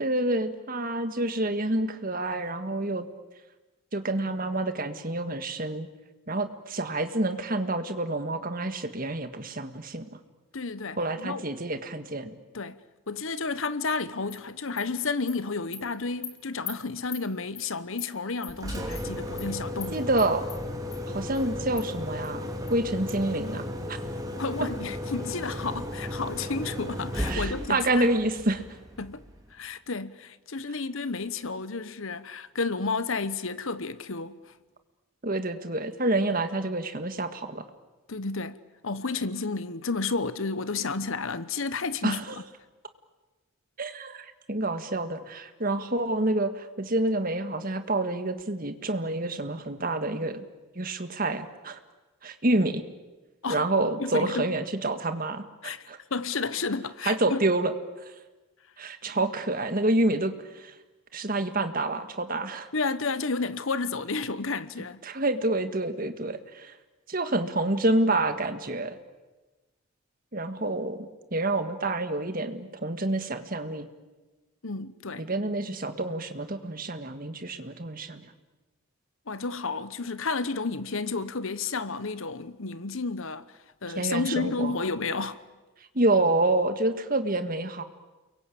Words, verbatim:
对对对，他就是也很可爱，然后又就跟他妈妈的感情又很深，然后小孩子能看到这个龙猫，刚开始别人也不相信嘛，对对对，后来他然后姐姐也看见，对，我记得就是他们家里头，就是还是森林里头有一大堆，就长得很像那个煤小煤球那样的东西，你还记得不？那个小动物，记得好像叫什么呀，灰尘精灵啊，我你你记得好好清楚啊，我就只大概那个记得。意思。对，就是那一堆煤球，就是跟龙猫在一起也特别 Q。对对对，他人一来，他就给全都吓跑了。对对对，哦，灰尘精灵，你这么说，我就我都想起来了，你记得太清楚了。挺搞笑的。然后那个，我记得那个梅好像还抱着一个自己种了一个什么很大的一个一个蔬菜啊，玉米，然后走了很有一个，远去找他妈，是的，是的，还走丢了，超可爱。那个玉米都是他一半大吧，超大。对啊对啊，就有点拖着走那种感觉。对对对对对，就很童真吧，感觉。然后也让我们大人有一点童真的想象力。嗯，对，里边的那只小动物什么都很善良，邻居什么都很善良。哇，就好，就是看了这种影片，就特别向往那种宁静的呃田园乡村生活，生活，有没有？有，我觉得特别美好。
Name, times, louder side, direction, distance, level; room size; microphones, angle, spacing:
voice 1, 0.0-3.1 3.9-5.9 6.3-10.1 11.0-12.4 19.9-20.5 21.1-24.0 27.3-28.6 35.2-37.6 42.0-42.4 43.8-50.4 50.7-51.8 52.2-52.8 53.5-56.0 57.0-57.7 58.0-58.1 58.8-60.7 61.1-62.7 65.0-66.7 67.1-69.0 70.3-73.9 75.2-78.3 83.9-84.7 85.9-87.8, right 2 dB, 40° right, 1.7 m, -28 dB
voice 2, 10.5-11.4 12.5-12.8 13.1-20.1 24.3-28.1 29.0-29.2 29.5-34.4 38.1-42.2 53.4-53.6 54.0-54.5 55.6-57.4 62.7-65.0 74.6-75.3 79.3-83.5 83.8-85.4, left 4 dB, 65° left, 1.1 m, -31 dB
Animal, 14.3-14.4 14.8-14.9 15.3-15.4 15.7-15.8 16.2-16.3 16.7-16.8 17.1-17.2 17.6-17.7 18.0-18.1 18.4-18.5 18.9-19.1 19.4-19.5 19.8-19.9 20.2-20.6 20.9-21.0 21.3-21.4 21.8-21.9 22.2-22.3 22.7-22.8 23.1-23.2, left 8 dB, 25° left, 3.0 m, -39 dB
Engine, 18.5-29.4, left 1 dB, 15° right, 2.7 m, -35 dB
30.0 x 22.5 x 8.6 m
head